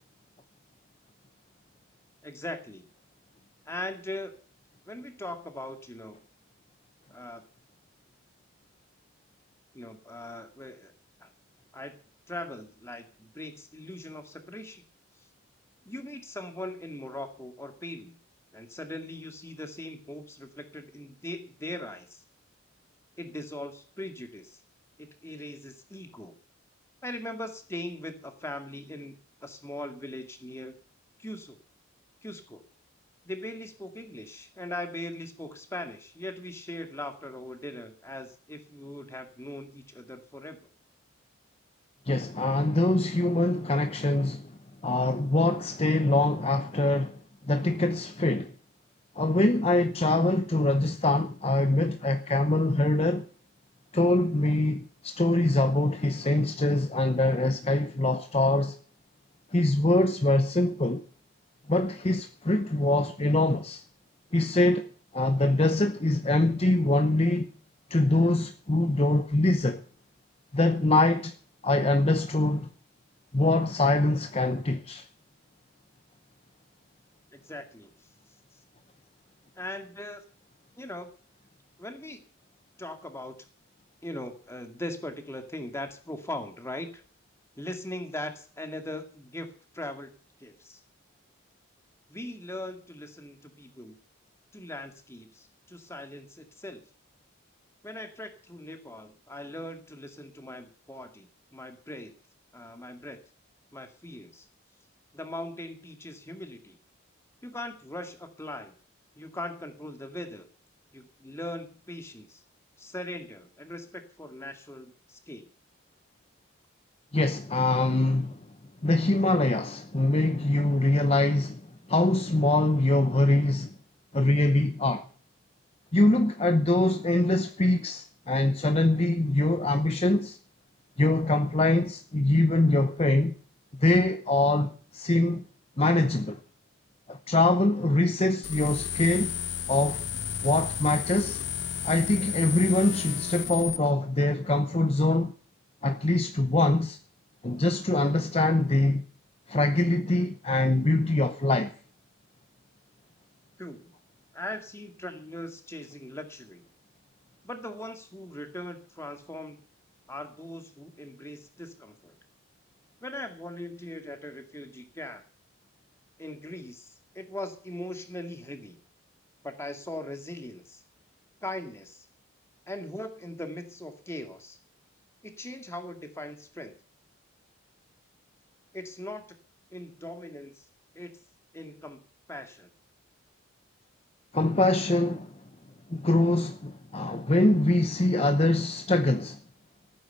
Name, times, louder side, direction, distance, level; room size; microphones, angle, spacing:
voice 1, 2.2-2.9 3.7-4.3 4.9-6.2 7.1-7.4 9.7-10.9 11.2-11.3 11.7-12.0 12.3-14.8 15.9-18.1 18.5-22.2 23.2-24.6 25.0-26.4 27.0-30.8 31.2-31.6 32.2-32.6 33.3-40.6 77.3-78.1 79.6-80.2 80.8-81.1 81.8-82.2 82.8-83.4 84.0-87.0 87.6-89.5 89.7-90.1 90.4-90.8 92.1-94.0 94.5-96.8 97.8-102.1 102.5-103.2 103.7-104.5 105.1-106.8 107.4-108.7 109.2-110.5 110.9-112.4 112.8-115.5 153.6-153.9 154.3-156.6 157.4-159.6 160.1-162.1 163.0-165.2 166.2-168.8 169.4-170.8 171.4-172.1 172.7-174.6 175.2-176.7 178.7-179.4 179.7-180.7 180.9-181.2 181.5-182.7, left 1 dB, 15° left, 2.2 m, -40 dB
voice 2, 42.1-44.5 44.8-48.5 49.2-53.2 53.9-58.7 59.5-61.0 61.7-63.8 64.3-64.9 65.1-67.5 67.9-69.8 70.5-71.3 71.6-72.7 73.3-75.1 117.1-118.4 118.8-123.8 124.1-125.0 125.9-130.4 131.0-133.3 133.8-135.4 135.8-136.4 137.1-139.3 139.7-140.0 140.4-141.4 141.8-145.3 145.8-147.0 147.4-149.0 149.5-151.7 184.3-185.4 185.9-189.4, left 2 dB, 30° left, 0.8 m, -24 dB
sound 1, 138.4-143.8, left 9 dB, 55° left, 1.2 m, -33 dB
16.5 x 9.6 x 6.8 m
head